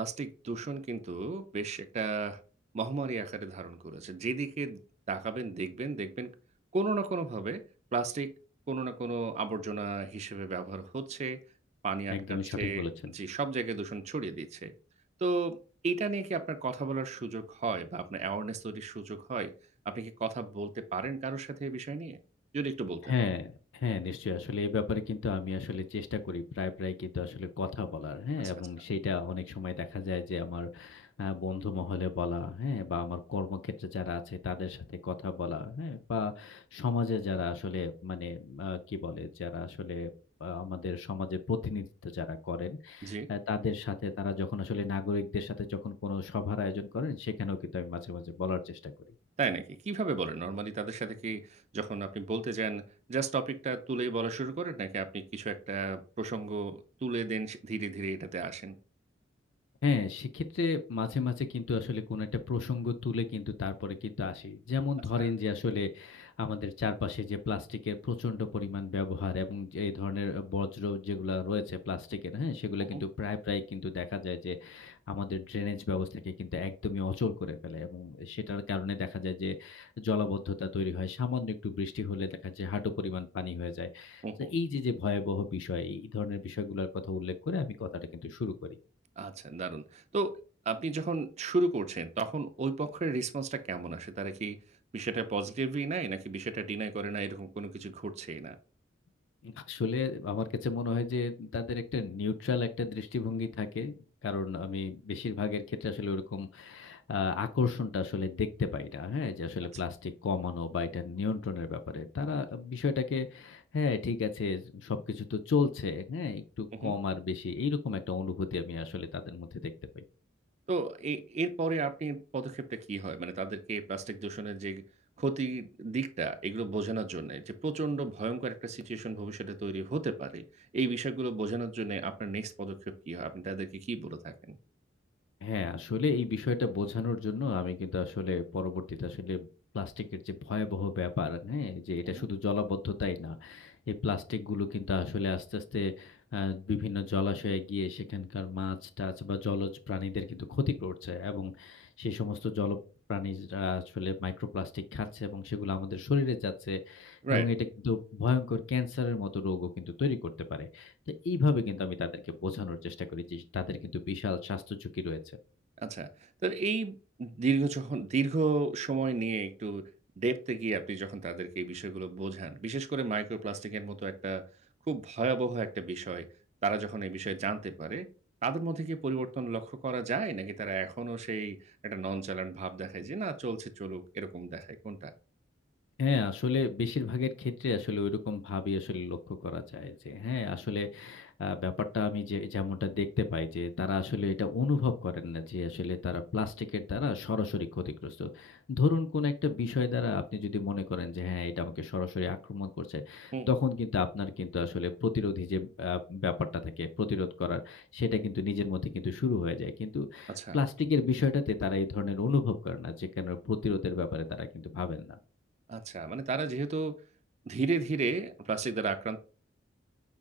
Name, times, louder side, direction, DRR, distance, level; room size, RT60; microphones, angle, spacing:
voice 1, 0.0-2.4 2.7-4.8 5.1-6.3 6.7-7.6 7.9-8.3 8.7-11.4 11.8-12.9 13.1-14.7 15.2-15.6 15.8-19.5 19.9-22.2 22.5-23.0 28.4-28.5 43.0-43.3 49.4-52.8 53.1-58.8 65.2-65.3 72.9-73.0 84.2-84.5 89.2-90.4 90.7-94.6 94.9-98.6 116.7-117.0 120.7-124.8 125.2-130.4 130.7-132.8 133.1-134.6 142.1-142.2 157.2-157.5 165.8-166.1 166.4-169.8 170.2-174.5 174.9-176.3 176.6-178.1 178.4-181.6 181.8-185.1 203.3-203.5 210.3-210.6 215.7-217.0 217.5-219.2, right 4 dB, 35° right, 10 dB, 0.4 m, -34 dB
voice 2, 12.1-13.1 23.1-40.1 40.4-48.9 59.8-88.8 99.4-103.9 104.2-120.0 135.4-139.5 139.7-152.8 153.1-157.6 157.8-165.2 186.0-215.2, left 5 dB, 80° left, 10 dB, 0.4 m, -33 dB
5.4 x 3.6 x 2.4 m, 0.37 s
head